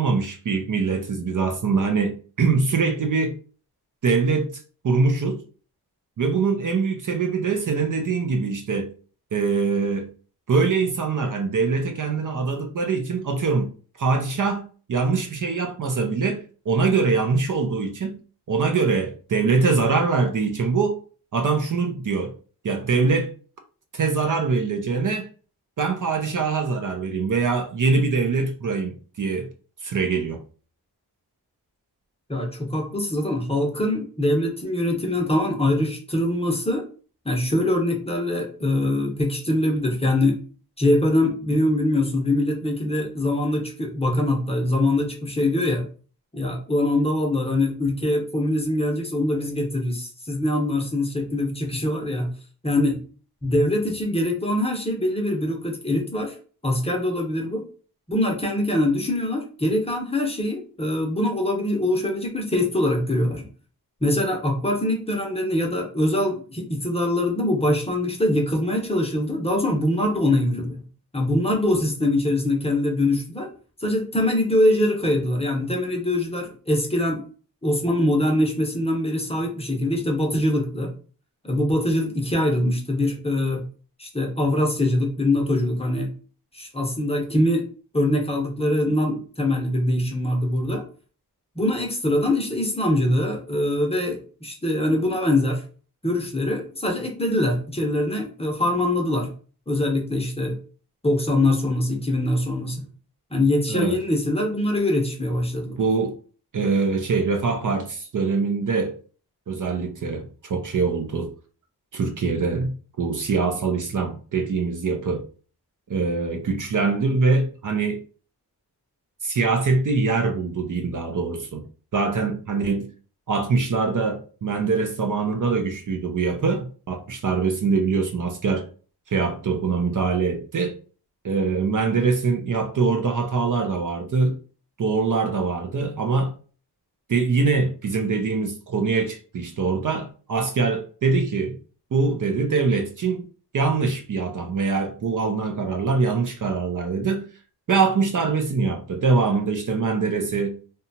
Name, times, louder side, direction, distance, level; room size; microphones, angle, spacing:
voice 1, 0.0-3.4 4.0-5.4 6.2-8.9 9.3-10.1 10.5-13.7 14.0-18.2 18.5-21.0 21.3-22.3 22.6-23.3 23.9-25.3 25.8-29.5 29.8-30.4 103.7-104.0 105.8-106.2 106.5-109.0 109.5-111.3 111.9-115.3 115.9-118.0 119.2-121.7 121.9-122.9 123.3-128.7 129.1-130.8 131.2-134.4 134.8-136.3 137.1-141.6 141.9-143.3 143.5-147.3 147.7-150.6, right 4 dB, 55° right, 0.5 m, -23 dB
voice 2, 32.3-36.9 37.2-40.4 40.8-45.9 46.3-52.3 52.6-53.0 53.4-56.3 56.6-57.7 58.1-63.5 64.0-70.8 71.1-73.5 73.8-77.2 77.6-80.9 81.4-83.6 84.0-86.1 86.5-87.7 87.9-90.8 91.6-95.6 96.0-99.3 99.7-100.6 101.0-102.8 103.3-105.8, left 1 dB, 15° left, 0.7 m, -23 dB
2.8 x 2.3 x 2.6 m
wide cardioid pair, 100°, 39 cm